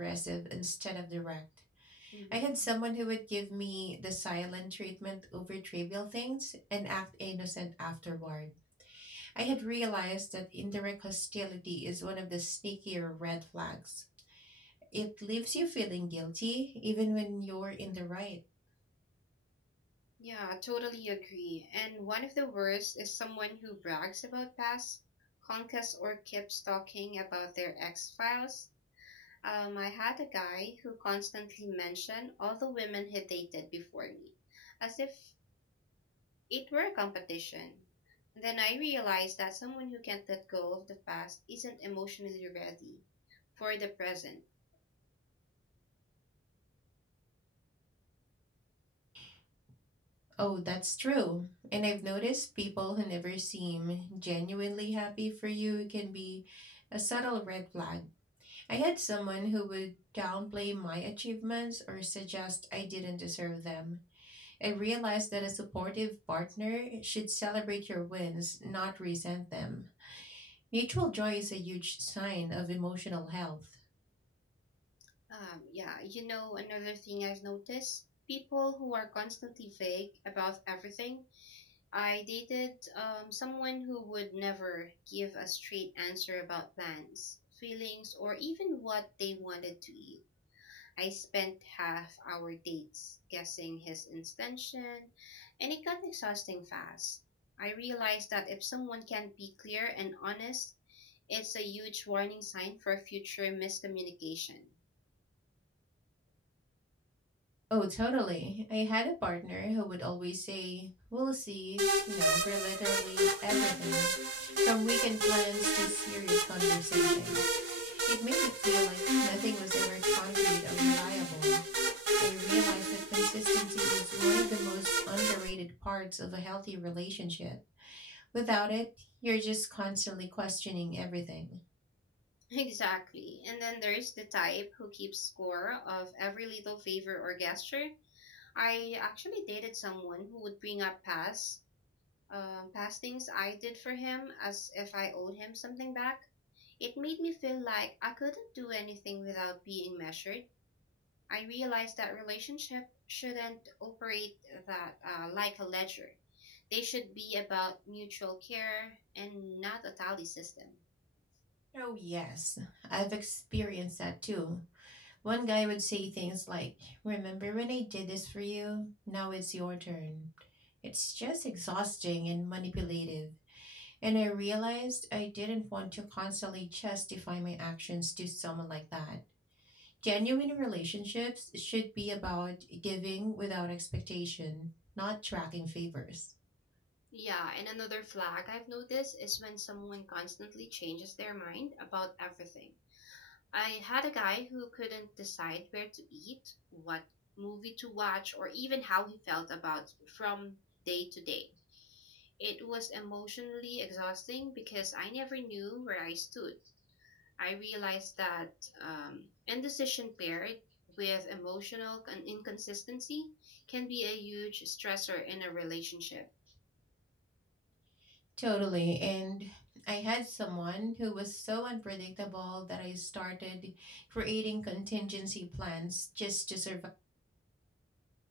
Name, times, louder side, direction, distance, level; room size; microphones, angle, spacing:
voice 1, 0.0-1.4 1.8-8.5 8.8-14.0 14.3-18.4 49.1-49.4 50.4-58.1 58.4-73.6 107.7-121.6 122.2-128.8 129.2-131.6 161.7-170.3 170.9-179.2 179.7-184.7 185.0-186.2 218.4-219.6 219.9-226.9, equal, 10° right, 1.0 m, -37 dB
voice 2, 2.1-2.4 20.2-25.0 25.4-28.7 29.0-35.3 36.5-37.8 38.4-43.0 43.6-44.4 75.3-78.0 78.3-90.2 90.6-97.2 97.6-104.7 132.5-141.6 142.3-146.2 146.6-150.4 151.3-156.1 156.4-160.7 187.1-192.7 192.9-196.4 196.7-197.0 197.4-200.6 200.9-201.5 201.7-206.6 207.4-210.6 211.0-216.3, left 5 dB, 90° left, 0.5 m, -39 dB
sound 1, 111.8-125.5, right 1 dB, 65° right, 0.8 m, -31 dB
2.1 x 2.1 x 2.7 m
head